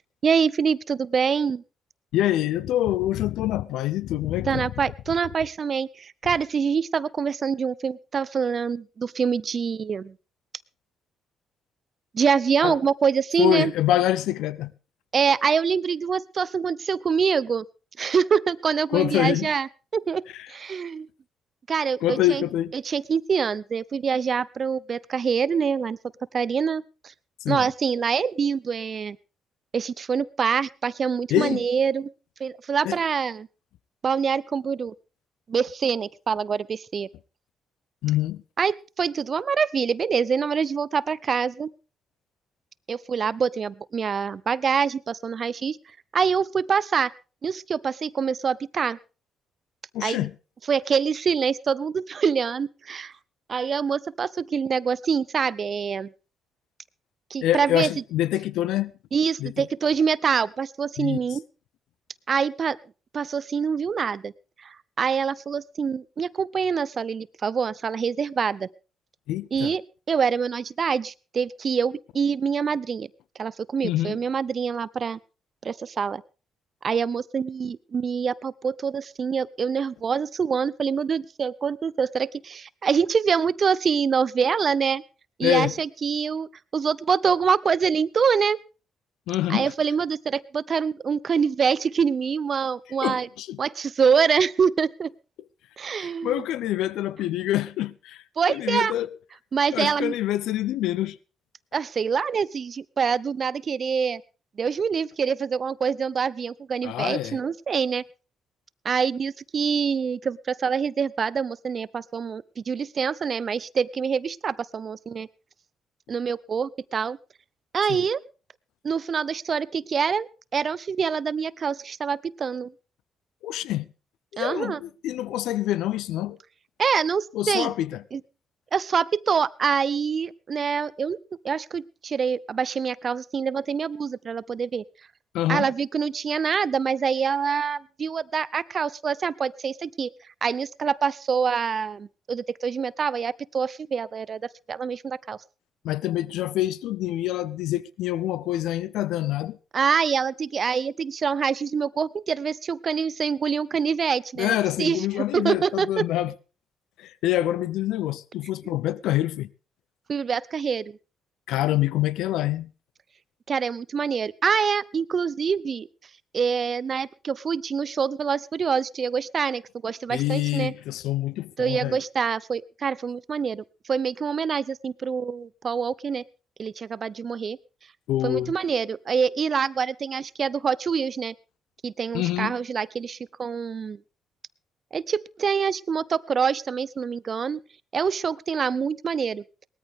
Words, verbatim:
E aí, Felipe, tudo bem? E aí, eu tô, hoje eu tô na paz e tu, como é que Tá tá? na paz? Tô na paz também. Cara, esses dias a gente tava conversando de um filme, tava falando do filme de, de avião, alguma coisa assim, Foi, né? é bagagem secreta. É, aí eu lembrei de uma situação que aconteceu comigo quando eu fui Conta aí, viajar. Cara, eu, eu conta aí, tinha, conta aí. eu tinha quinze anos, né? Eu fui viajar para o Beto Carreiro, né? Lá em Santa Catarina. Não, Sim. assim, lá é lindo, é. A gente foi no parque, o parque é muito Ei, maneiro. Fui, fui lá é, pra Balneário Camboriú. B C, né? Que fala agora B C. uhum. Aí foi tudo uma maravilha, beleza. Aí na hora de voltar pra casa, eu fui lá, botei minha, bo- minha bagagem, passou no raio-x. Aí eu fui passar. Nisso que eu passei, começou a apitar. Oxê, Aí foi aquele silêncio, todo mundo me olhando. Aí a moça passou aquele negocinho, sabe? É, que, pra é, eu ver acho que se detectou, né? isso, Detec... detector de metal. Passou assim em mim. Isso. Aí pa- passou assim e não viu nada. Aí ela falou assim: me acompanha na sala ali, por favor, uma sala reservada. Eita. E eu era menor de idade. Teve que ir eu e minha madrinha, que ela foi comigo. Foi a Uhum. minha madrinha lá pra, pra essa sala. Aí a moça me, me apalpou toda assim, eu, eu nervosa, suando. Falei, meu Deus do céu, o que aconteceu? Será que. A gente vê muito assim, novela, né? E É. acha que o- os outros botou alguma coisa ali em tu, né? Aí eu Uhum. falei, meu Deus, será que botaram um, um canivete aqui em mim, uma, uma, uma tesoura? Mas o canivete era perigo. Pois é, Canivete, era- mas eu acho que ela, canivete seria de menos. ah, sei lá, né? Se para do nada querer, Deus me livre, querer fazer alguma coisa dentro do avião com Ah, canivete, é. não sei, né? Aí nisso que, que eu fui pra sala reservada, a moça, né, passou a mão, pediu licença, né? Mas teve que me revistar, passou a mão assim, né, no meu corpo e tal. Aí, Sim. no final da história, o que que era? Era uma fivela da minha calça que estava apitando. Oxê. E ela não, Aham. e não consegue ver não, isso não? É, não Ou só sei. apita? Eu só apitou. Aí, né, eu, eu acho que eu tirei, abaixei minha calça assim, e levantei minha blusa pra ela poder ver. Aí ela Aham. viu que não tinha nada, mas aí ela viu a, da- a calça, falou assim, ah, pode ser isso aqui. Aí nisso que ela passou a, o detector de metal, aí apitou a fivela, era da fivela mesmo da calça. Mas também tu já fez tudinho. E ela dizer que tinha alguma coisa ainda, tá danado. Ah, e ela tem que, aí ia ter que tirar um raio-x do meu corpo inteiro, ver se tinha um canivete, se eu engolia um canivete, né? Não é Era, sem possível. comigo canivete, tá danado. E agora me diz um negócio. Tu fosse pro Beto Carreiro, foi? Fui pro Beto Carreiro. Caramba, e como é que é lá, hein? Cara, é muito maneiro. Ah, é, inclusive, é, na época que eu fui, tinha o show do Velozes e Furiosos. Tu ia gostar, né? Que tu gosta bastante, né? Eita, eu sou muito Tu fã, ia velho. gostar. Foi, cara, foi muito maneiro. Foi meio que uma homenagem, assim, pro Paul Walker, né? Que ele tinha acabado de morrer. Foi Foi. muito maneiro. E, e lá agora tem, acho que é do Hot Wheels, né? Que tem uns Uhum. carros lá que eles ficam. É tipo, tem acho que motocross também, se não me engano. É um show que tem lá, muito maneiro.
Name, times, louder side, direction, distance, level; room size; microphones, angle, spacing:
voice 1, 0.2-1.6 4.5-10.1 12.1-13.7 15.1-17.6 18.0-20.2 20.5-21.1 21.7-22.4 22.7-26.0 26.3-27.1 27.5-29.2 29.7-32.1 32.4-33.5 34.0-34.9 35.5-37.1 38.6-41.7 42.9-45.8 46.1-47.1 47.4-49.0 50.0-50.3 50.7-53.1 53.5-56.1 57.3-57.9 59.1-61.4 62.3-62.8 63.1-64.3 64.6-68.7 69.5-69.8 70.1-73.1 73.4-75.2 75.6-76.2 76.8-85.0 85.4-88.6 89.5-93.3 93.6-95.1 95.8-96.4 98.4-98.9 99.5-100.2 101.7-104.2 104.6-108.0 108.8-115.3 116.1-117.2 117.7-118.2 118.8-122.7 124.4-124.8 126.8-127.7 128.1-128.2 128.7-131.2 131.4-134.8 135.5-140.1 140.4-144.4 144.7-145.4 149.7-156.1 160.1-161.0 163.5-165.9 166.3-170.7 171.6-176.2 176.6-177.6 178.2-181.3 181.8-184.0 184.9-187.6 187.9-189.4, right 6 dB, 45° right, 0.6 m, -25 dB
voice 2, 2.1-4.7 12.6-12.7 13.4-14.7 18.9-19.5 20.3-20.5 22.0-22.7 27.4-27.7 31.3-31.6 32.8-33.0 38.0-38.4 49.9-50.3 57.4-58.9 59.4-59.7 61.0-61.2 69.3-69.7 73.8-74.2 85.4-85.7 89.3-89.7 93.0-93.6 96.0-98.2 98.5-99.1 99.7-101.2 106.8-107.4 117.9-118.0 123.4-123.9 124.3-126.4 127.3-128.0 135.3-135.7 145.8-149.6 154.4-156.3 157.0-159.5 161.5-162.7 170.1-172.0 178.1-178.5 182.1-182.5, left 13 dB, 90° left, 0.6 m, -26 dB
19.0 x 14.0 x 3.6 m
cardioid pair, 90°, 0 cm